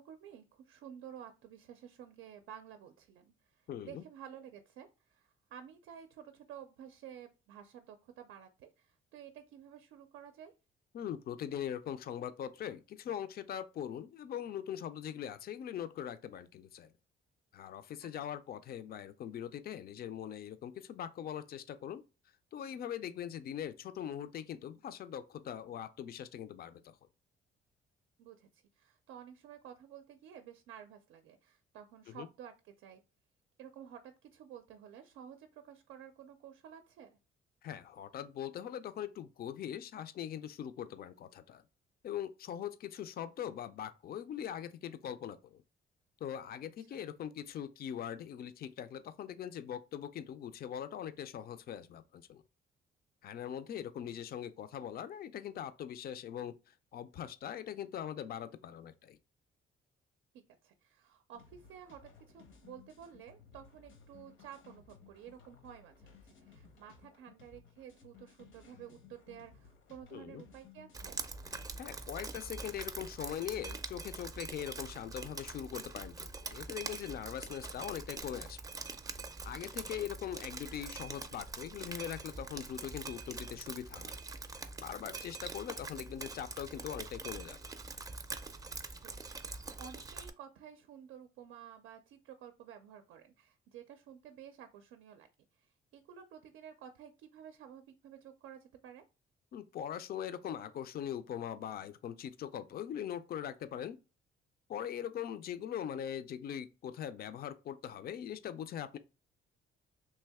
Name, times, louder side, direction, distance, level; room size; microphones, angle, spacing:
voice 1, 0.0-10.5 18.0-18.1 28.2-33.0 33.6-37.2 46.8-47.0 60.3-71.2 89.0-95.3 95.6-99.0, right 9 dB, 90° right, 0.4 m, -52 dB
voice 2, 3.7-4.0 10.9-16.9 17.5-22.0 22.5-27.0 32.1-32.3 37.6-41.6 42.0-45.6 46.2-52.4 53.2-56.6 56.9-59.2 70.1-70.4 71.8-78.6 79.4-84.2 84.8-87.6 99.5-104.0 104.7-109.0, left 9 dB, 50° left, 0.4 m, -41 dB
sound 1, 61.3-71.7, left 6 dB, 75° left, 0.9 m, -59 dB
Drip, 70.9-90.3, right 3 dB, 15° right, 0.4 m, -44 dB
3.2 x 2.7 x 3.4 m
cardioid pair, 90°, 20 cm